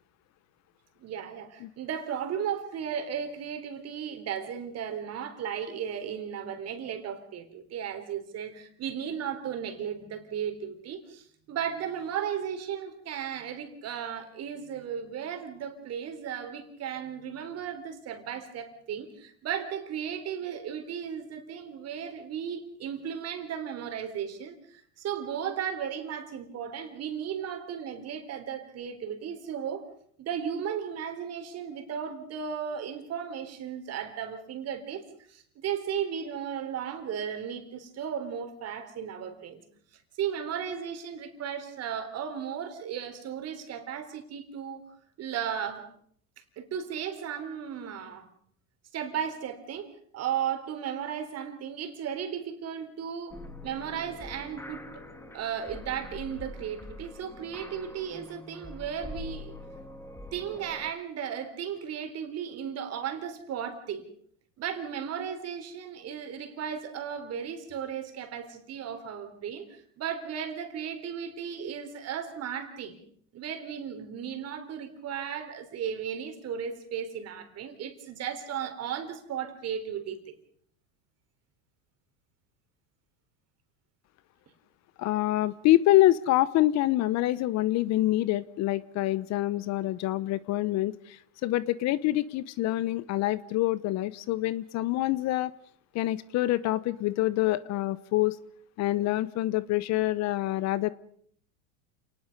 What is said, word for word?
Yeah, yeah. The problem of crea- uh, creativity doesn't uh, not lie uh, in our neglect of creativity, as you said. We need not to neglect the creativity, but the memorization can re- uh, is uh, where the place uh, we can remember the step by step thing. But the creativity is the thing where we implement the memorization. So both are very much important. We need not to neglect uh, the creativity. So the human imagination without the informations at our fingertips, they say we no longer need to store more facts in our brains. See, memorization requires uh, a more uh, storage capacity to la- to save some uh, step by step thing or to memorize something. It's very difficult to memorize and put uh, that in the creativity. So creativity is a thing where we think and uh, think creatively in the on the spot thing, but memorization i- requires a very storage capacity of our brain, but where the creativity is a smart thing where we need not to require say any storage space in our brain. It's just on on the spot creativity thing. Uh, people is often can memorize only when needed, like uh, exams or uh, job requirements. So, but the creativity keeps learning alive throughout the life. So, when someone's uh, can explore a topic without the uh, force and learn from the pressure uh, rather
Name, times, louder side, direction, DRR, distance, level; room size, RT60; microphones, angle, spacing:
voice 1, 1.0-29.8 30.2-39.6 40.2-44.8 45.2-45.8 46.6-48.3 48.9-49.9 50.1-54.8 55.3-59.5 60.3-64.0 64.6-73.0 73.3-80.4, right 8 dB, 40° right, 7 dB, 4.0 m, -35 dB
sound 1, 53.3-60.9, left 2 dB, 5° left, 2.0 m, -44 dB
voice 2, 85.0-95.5 95.9-98.4 98.8-100.9, left 15 dB, 45° left, 18 dB, 0.9 m, -26 dB
28.5 x 19.5 x 5.4 m, 0.62 s
supercardioid pair, 115°, 38 cm